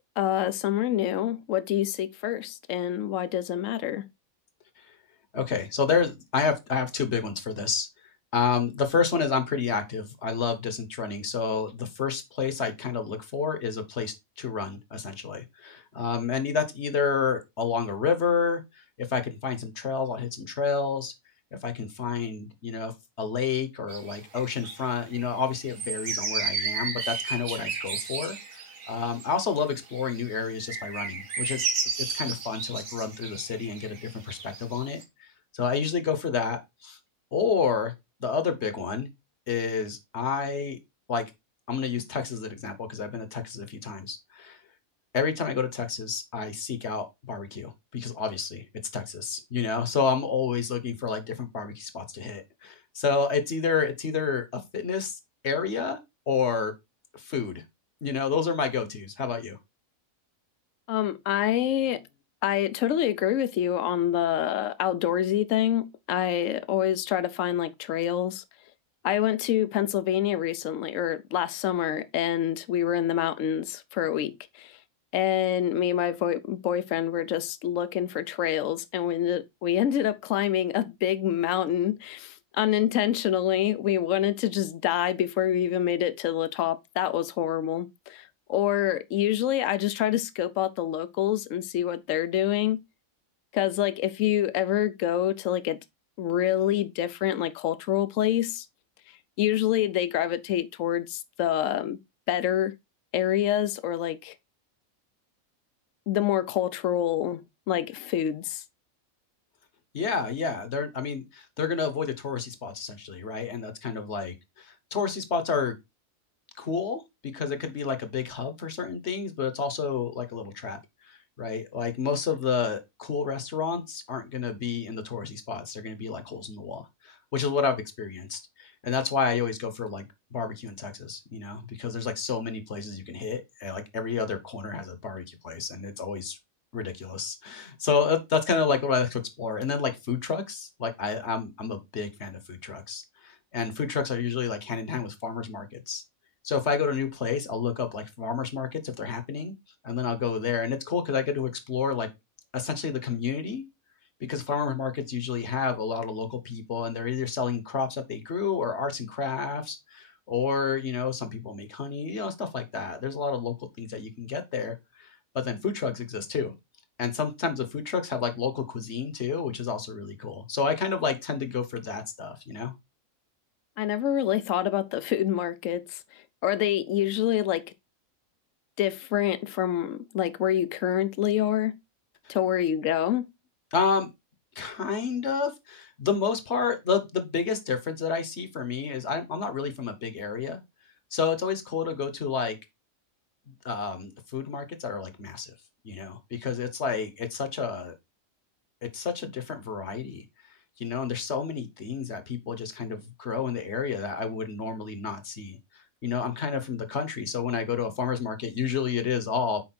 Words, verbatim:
Uh, somewhere new. What do you seek first, and why does it matter? Okay, so there's I have I have two big ones for this. Um, the first one is I'm pretty active. I love distance running. So the first place I kind of look for is a place to run, essentially. Um, and e- that's either along a river. If I can find some trails, I'll hit some trails. If I can find, you know, a lake or like ocean front, you know, obviously it varies on where I am, but that's kind of what I go for. Um, I also love exploring new areas just by running, which is it's kind of fun to like run through the city and get a different perspective on it. So I usually go for that. Or the other big one is I like I'm gonna use Texas as an example because I've been to Texas a few times. Every time I go to Texas, I seek out barbecue because obviously it's Texas, you know. So I'm always looking for like different barbecue spots to hit. So it's either it's either a fitness area or food. You know, those are my go-tos. How about you? Um, I I totally agree with you on the outdoorsy thing. I always try to find like trails. I went to Pennsylvania recently or last summer and we were in the mountains for a week. And me and my boy- boyfriend were just looking for trails and we ended, we ended up climbing a big mountain unintentionally. We wanted to just die before we even made it to the top. That was horrible. Or usually I just try to scope out the locals and see what they're doing. Cause like if you ever go to like a d- really different like cultural place, usually they gravitate towards the um, better areas or like the more cultural like foods. Yeah, yeah. They're I mean, they're gonna avoid the touristy spots essentially, right? And that's kind of like touristy spots are cool because it could be like a big hub for certain things, but it's also like a little trap, right? Like most of the cool restaurants aren't gonna be in the touristy spots. They're gonna be like holes in the wall, which is what I've experienced. And that's why I always go for like barbecue in Texas, you know, because there's like so many places you can hit. And like every other corner has a barbecue place, and it's always ridiculous. So uh, that's kind of like what I like to explore. And then like food trucks, like I, I'm I'm a big fan of food trucks, and food trucks are usually like hand in hand with farmers markets. So if I go to a new place, I'll look up like farmers markets if they're happening, and then I'll go there. And it's cool because I get to explore like essentially the community because farmers markets usually have a lot of local people and they're either selling crops that they grew or arts and crafts or you know some people make honey, you know, stuff like that. There's a lot of local things that you can get there, but then food trucks exist too. And sometimes the food trucks have like local cuisine too, which is also really cool. So I kind of like tend to go for that stuff, you know? I never really thought about the food markets. Are they usually like different from like where you currently are to where you go? Um, kind of. The most part, the the biggest difference that I see for me is I'm I'm not really from a big area, so it's always cool to go to like um food markets that are like massive, you know, because it's like it's such a it's such a different variety, you know, and there's so many things that people just kind of grow in the area that I would normally not see. You know, I'm kind of from the country, so when I go to a farmer's market, usually it is all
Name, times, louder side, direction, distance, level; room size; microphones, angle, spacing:
voice 1, 0.2-4.0 60.9-62.0 62.4-68.4 69.0-74.8 75.1-92.8 93.5-95.8 96.2-98.7 99.4-102.0 102.3-102.7 103.1-104.3 106.1-108.6 173.8-176.0 176.4-177.7 178.8-181.7 182.3-183.3, left 12 dB, 70° left, 1.0 m, -26 dB
voice 2, 5.3-7.9 8.3-21.1 21.5-22.9 23.2-31.7 32.0-35.3 35.5-37.0 37.3-37.9 38.2-39.1 39.5-40.8 41.1-41.3 41.7-44.6 45.1-48.6 48.9-55.2 55.4-56.0 56.3-56.7 57.1-57.6 58.0-59.6 109.9-115.8 116.6-120.8 121.0-136.4 136.7-146.0 146.4-149.5 149.8-152.1 152.5-153.6 154.2-166.5 167.0-172.7 182.2-182.4 183.7-184.1 184.5-190.6 191.1-192.6 193.6-195.5 195.8-197.9 198.9-200.3 200.8-205.6 206.0-209.6, left 6 dB, 55° left, 1.3 m, -30 dB
sound 1, 23.9-29.6 29.9-30.3 30.6-35.0, right 5 dB, 70° right, 1.6 m, -32 dB
6.0 x 4.8 x 4.3 m
omnidirectional pair, 1.4 m